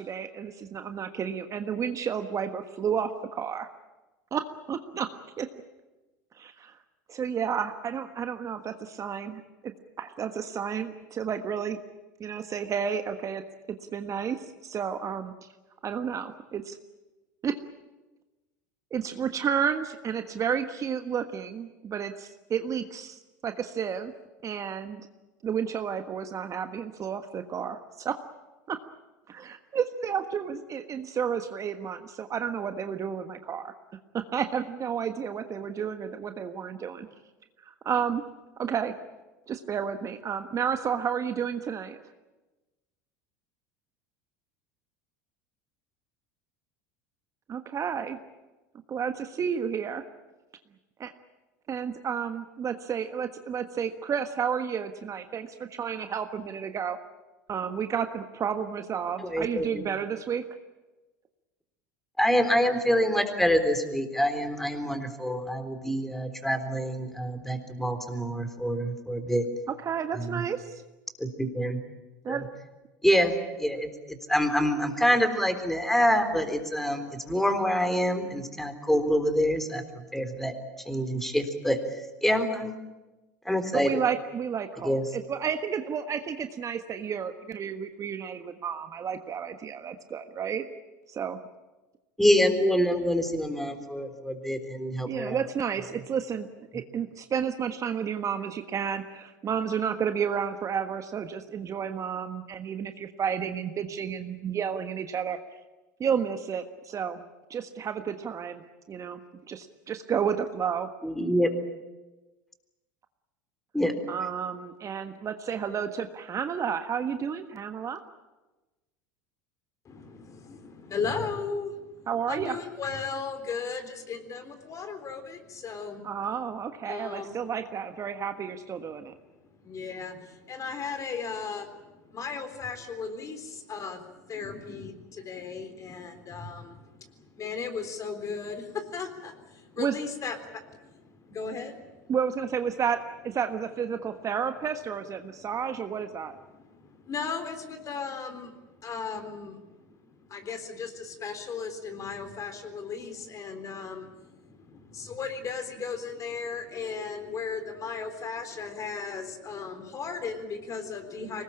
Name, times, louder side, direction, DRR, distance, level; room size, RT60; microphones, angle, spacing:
voice 1, 0.0-3.7 4.3-5.1 5.4-5.5 6.4-6.7 7.1-9.7 10.0-11.8 12.2-13.4 13.9-15.5 15.8-16.8 17.4-17.6 18.9-24.1 24.4-25.1 25.4-28.1 28.7-28.8 29.3-33.7 34.1-37.1 37.6-38.2 38.6-38.9 39.5-42.0 47.5-48.2 48.9-50.0 51.0-51.1 51.7-57.0 57.5-60.4 69.7-70.8 72.2-72.5 83.7-90.6 91.1-91.4 95.0-96.5 96.7-105.4 106.0-107.2 107.5-110.9 114.1-118.0 122.1-122.6 126.0-129.1 139.8-140.0 142.1-146.4, right 7 dB, 35° right, 8 dB, 1.4 m, -31 dB
voice 2, 59.2-59.9 62.2-69.4 70.2-70.4 71.2-71.8 72.3-72.4 73.0-79.8 80.1-80.5 80.9-81.8 82.2-82.7 83.5-84.0 84.8-85.0 92.2-95.4 111.0-111.5 113.7-113.9, equal, 5° left, 7 dB, 3.8 m, -26 dB
voice 3, 119.9-126.1 126.9-127.3 129.6-142.1 146.5-149.7 150.0-161.4, left 5 dB, 35° left, 7 dB, 3.8 m, -36 dB
24.5 x 20.0 x 8.8 m, 1.1 s
hypercardioid pair, 80°, 9 cm